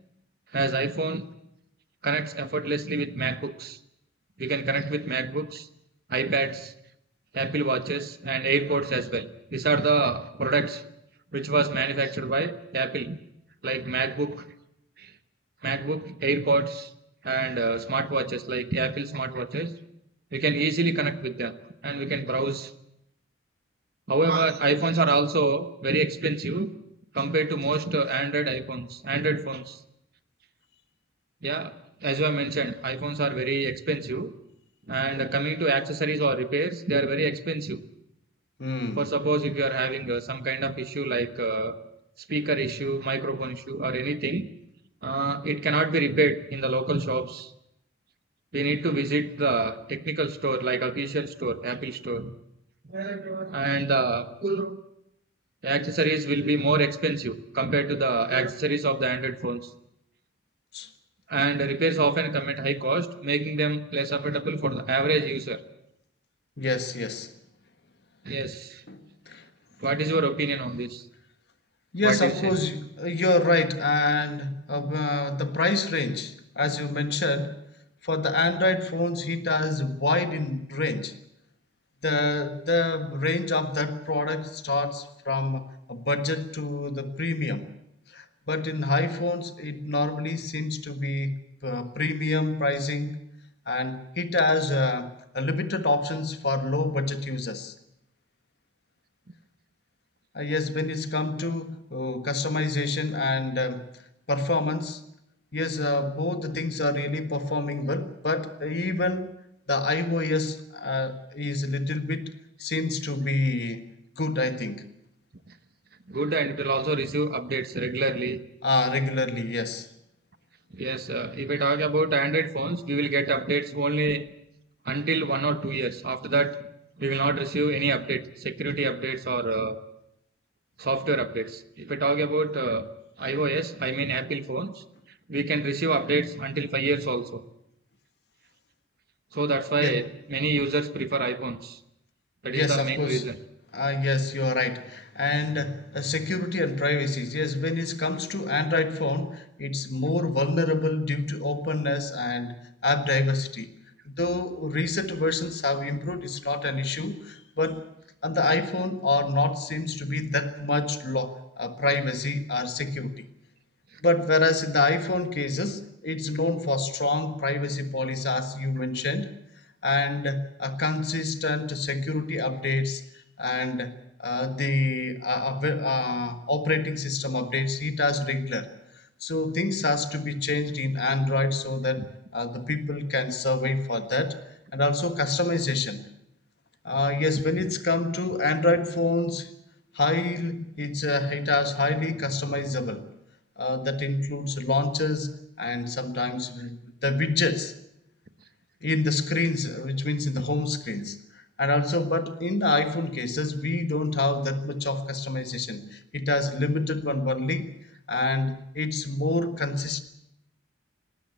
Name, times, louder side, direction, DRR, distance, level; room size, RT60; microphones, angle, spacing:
voice 1, 0.5-1.3 2.0-3.8 4.4-5.7 6.1-6.7 7.3-10.8 11.3-13.2 13.6-14.5 15.0-15.1 15.6-16.9 17.2-19.7 20.3-21.5 21.8-22.7 24.1-26.7 27.1-29.8 31.4-31.7 32.0-34.3 34.9-37.8 38.9-41.8 42.3-44.5 45.0-47.5 48.5-52.3 52.9-54.8 55.6-59.6 61.3-65.6 68.2-68.8 69.8-71.0 72.0-72.5 116.1-118.4 120.7-124.3 124.8-126.6 127.0-129.8 130.8-132.9 133.2-134.8 135.3-137.4 139.3-141.8 142.4-143.4, right 3 dB, 50° right, 11 dB, 1.1 m, -26 dB
voice 2, 38.6-39.1 60.7-60.9 66.6-67.3 68.9-69.4 71.9-77.5 78.0-81.1 82.0-87.7 88.1-91.3 91.6-93.2 93.7-97.7 100.3-103.9 104.3-105.1 105.5-109.3 109.7-112.3 112.6-113.9 114.2-114.8 118.6-119.9 139.8-140.0 142.5-143.2 143.7-152.6 152.8-153.7 154.0-157.8 158.2-163.1 164.0-169.3 169.8-173.0 173.4-173.9 174.2-178.7 179.2-182.0 182.3-184.3 184.7-186.1 186.8-189.5 189.9-193.1 193.6-197.7 198.8-201.2 201.6-207.7 208.1-210.0, left 2 dB, 60° left, 9 dB, 1.5 m, -26 dB
19.0 x 18.5 x 8.5 m, 0.80 s
head